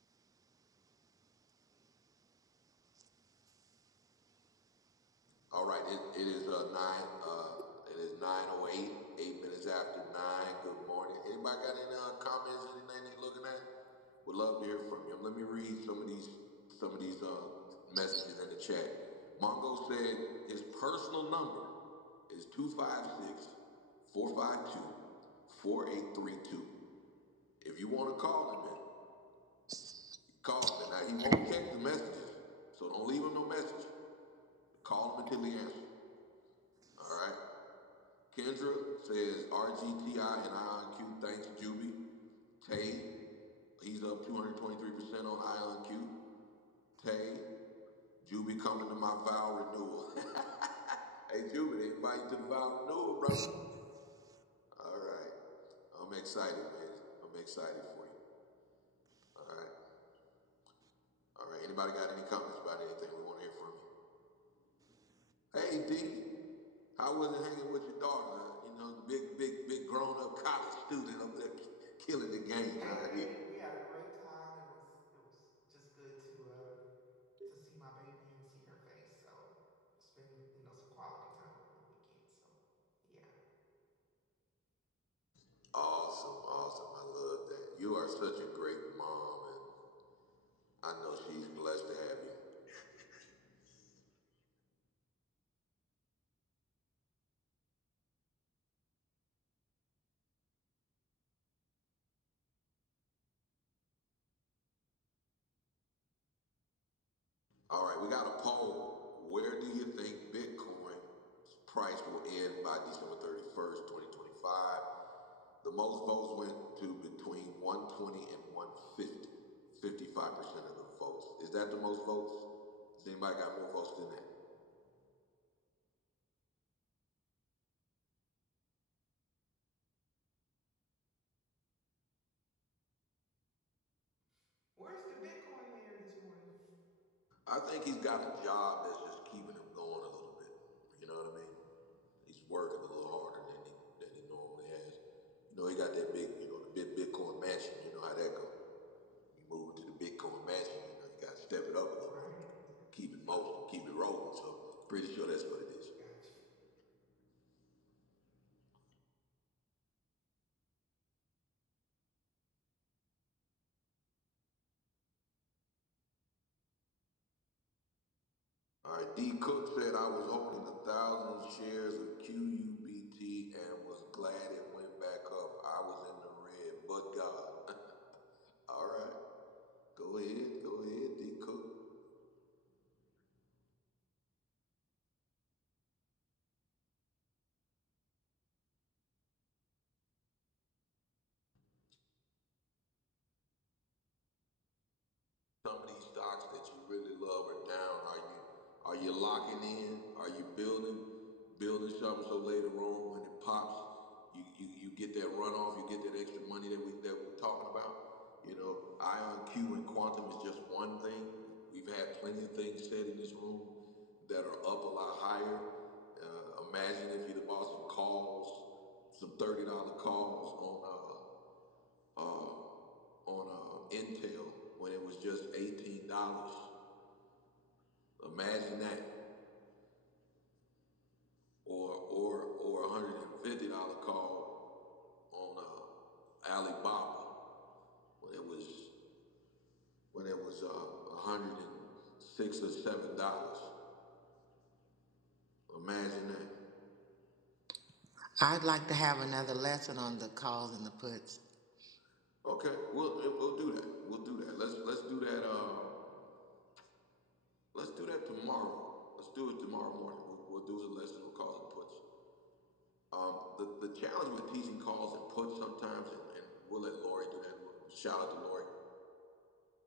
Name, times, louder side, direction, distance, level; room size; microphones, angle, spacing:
voice 1, 5.5-13.6 14.3-16.4 16.7-17.5 17.9-18.9 19.4-21.7 22.3-23.5 24.1-24.9 25.5-26.7 27.6-28.8 30.4-32.4 32.7-33.9 34.8-35.8 37.0-37.4 38.3-42.0 42.6-43.1 43.8-46.1 47.0-47.4 48.2-51.0 51.3-53.4 54.8-55.3 55.9-58.1 59.4-59.7 61.4-63.8 65.5-66.2 67.0-73.3 85.7-89.6 90.8-92.3 92.7-93.3 107.7-108.9 109.2-111.1 111.5-114.9 115.6-119.3 119.8-122.4 123.0-124.2 137.5-140.5 141.0-141.5 142.3-143.7 144.0-145.0 145.5-148.5 149.4-152.3 152.9-154.6 154.9-155.9 168.8-177.8 178.7-179.1 180.0-181.6 195.6-198.4 198.8-201.0 201.5-203.8 204.3-207.9 208.4-213.7 214.2-215.6 216.1-218.6 219.1-221.2 222.2-222.6 223.3-226.7 228.2-229.0 231.7-234.5 235.3-235.9 236.4-237.3 238.2-238.9 240.1-241.8 242.2-243.7 245.7-246.5 252.4-256.3 257.7-258.9 259.2-262.0 263.1-268.7, left 2 dB, 70° left, 0.9 m, -40 dB
voice 2, 29.7-30.2 30.6-30.7 31.2-31.4 53.3-53.5 77.4-77.5 247.7-247.8 248.2-251.4 251.8-252.0, right 4 dB, 20° right, 0.3 m, -36 dB
voice 3, 72.8-74.8 75.1-76.8 77.4-79.6 80.0-82.4 83.1-83.4 134.8-136.5 152.1-152.5 156.0-156.4, right 1 dB, 5° right, 3.7 m, -53 dB
18.5 x 7.2 x 5.5 m
head